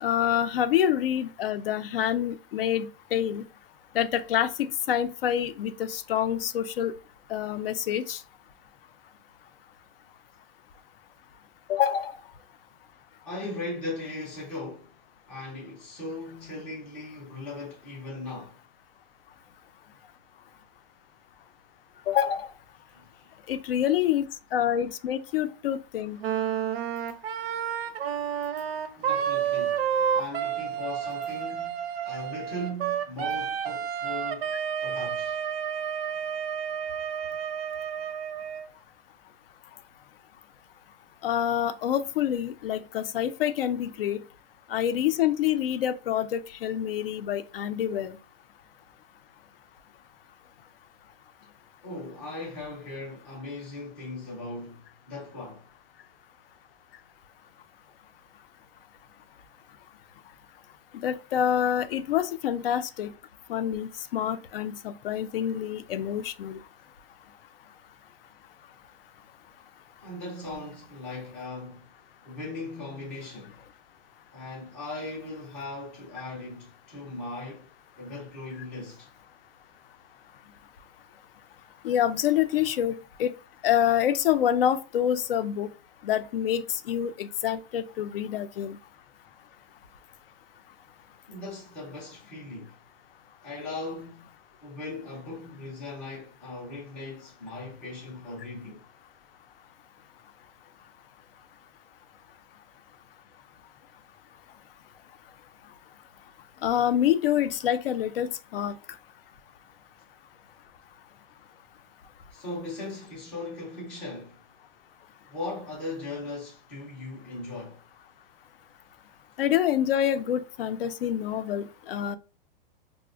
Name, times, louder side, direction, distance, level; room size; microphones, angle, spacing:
voice 1, 0.0-3.4 3.9-6.9 7.3-8.2 11.7-12.2 22.1-22.5 23.5-24.2 24.5-26.2 41.2-44.2 44.7-48.2 60.9-63.1 63.5-66.6 81.8-82.9 83.2-83.3 83.6-85.7 86.0-88.8 106.6-108.8 119.4-122.2, left 10 dB, 75° left, 0.5 m, -27 dB
voice 2, 13.2-15.0 15.3-18.6 22.8-23.4 29.0-29.8 30.1-34.5 34.8-35.4 51.8-55.7 70.0-71.9 72.2-73.7 74.3-77.7 78.0-79.1 87.9-88.0 91.3-92.8 93.4-94.3 94.6-98.8 112.3-114.4 115.3-117.8, left 2 dB, 5° left, 0.3 m, -38 dB
Wind instrument woodwind instrument, 26.2-38.7, right 8 dB, 85° right, 0.6 m, -30 dB
4.9 x 2.1 x 2.4 m
hypercardioid pair, 165°, 29 cm